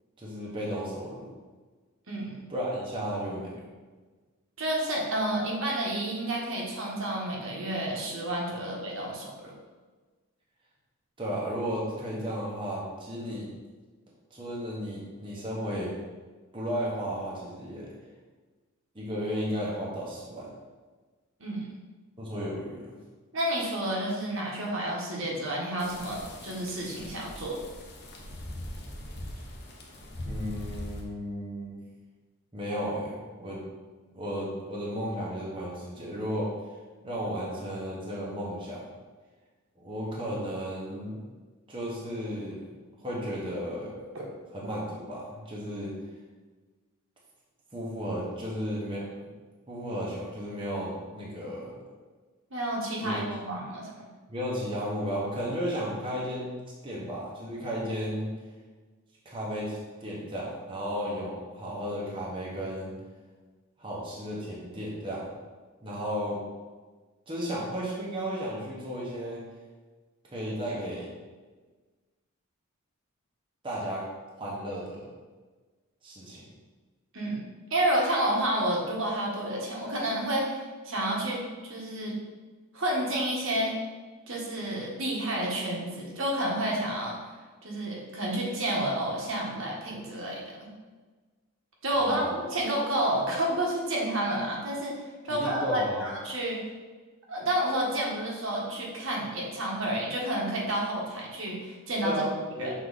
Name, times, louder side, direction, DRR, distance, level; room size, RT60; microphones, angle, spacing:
voice 1, 0.2-1.3 2.5-3.5 11.2-13.5 14.3-15.9 16.5-17.9 18.9-20.5 22.2-22.8 30.2-31.8 32.5-33.6 34.1-36.5 37.0-38.8 39.8-41.2 41.7-42.7 43.0-43.9 44.5-45.9 47.7-49.0 49.7-51.7 53.0-53.2 54.3-56.5 56.8-58.3 59.2-62.9 63.8-65.3 65.8-66.4 67.3-69.4 70.2-71.1 73.6-74.0 74.3-75.1 76.0-76.4 92.0-92.4 95.3-96.0 102.0-102.7, equal, 25° right, -5 dB, 1.2 m, -34 dB
voice 2, 2.1-2.4 4.6-9.5 21.4-21.7 23.3-27.6 44.1-44.3 52.5-54.0 77.1-77.4 77.7-81.4 81.7-82.1 82.7-83.7 84.3-87.3 87.6-90.7 91.8-92.2 92.5-94.9 95.2-96.6 97.3-102.1 102.6-102.7, right 1 dB, 60° right, -3 dB, 1.4 m, -30 dB
sound 1, 25.8-31.0, left 1 dB, 50° left, 1.0 m, -41 dB
6.5 x 4.3 x 4.0 m, 1.3 s
head